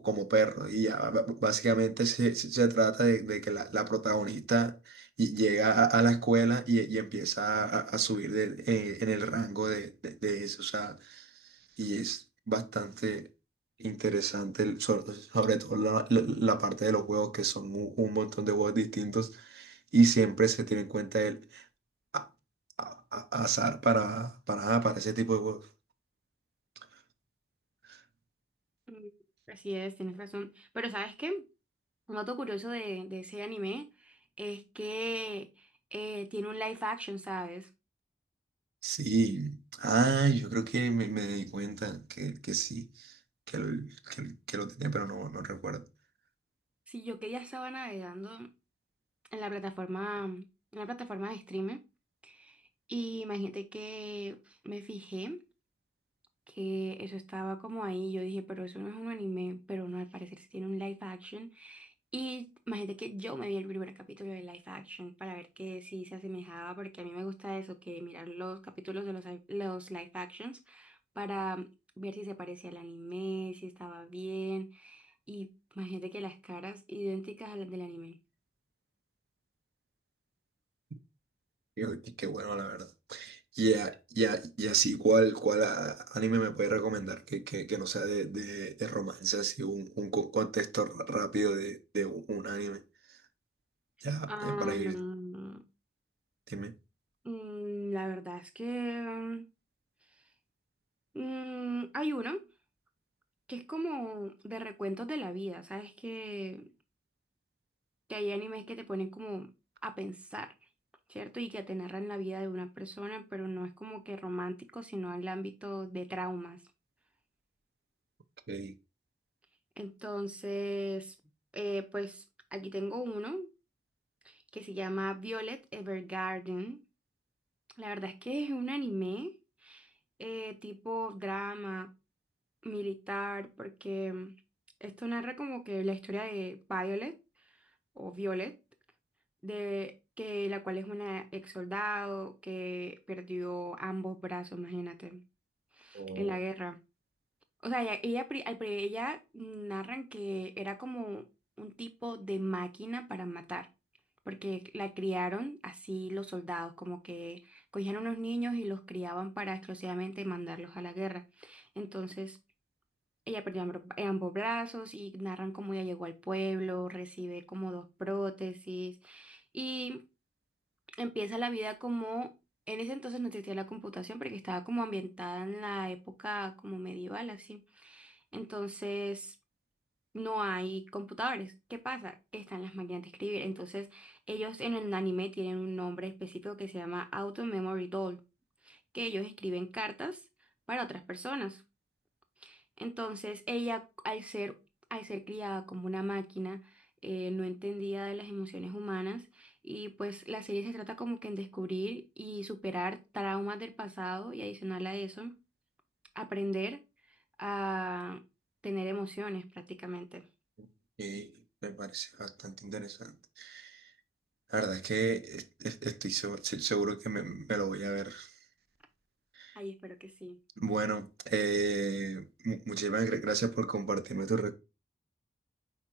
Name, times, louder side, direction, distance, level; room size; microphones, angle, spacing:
voice 1, 0.0-11.2 11.8-13.3 13.8-21.6 22.1-22.3 22.8-25.6 38.8-42.9 43.5-45.8 81.8-92.8 94.0-94.9 96.5-96.7 118.5-118.7 145.9-146.4 211.0-211.3 211.6-213.1 213.4-213.7 214.5-218.3 219.4-219.5 220.6-224.5, right 4 dB, 55° right, 0.6 m, -30 dB
voice 2, 29.5-31.4 32.1-37.7 46.9-48.5 49.3-50.5 50.7-51.8 52.2-52.6 52.9-55.4 56.5-71.7 72.0-78.2 94.3-95.6 97.2-99.5 101.1-102.5 103.5-106.7 108.1-109.5 109.8-110.5 111.1-116.6 119.8-121.1 121.5-122.2 122.5-123.5 124.2-126.8 127.8-129.3 129.6-129.9 130.2-131.9 132.6-134.3 134.8-137.1 138.0-138.6 139.4-145.2 145.8-146.8 147.6-151.2 151.6-153.7 154.3-162.4 163.3-170.0 171.0-172.3 172.7-179.3 180.1-188.2 188.6-190.2 190.7-191.6 192.4-194.6 194.9-205.4 206.2-206.8 207.4-208.2 208.6-210.2 219.6-220.4, right 1 dB, 5° right, 0.5 m, -38 dB
4.9 x 4.5 x 4.4 m
head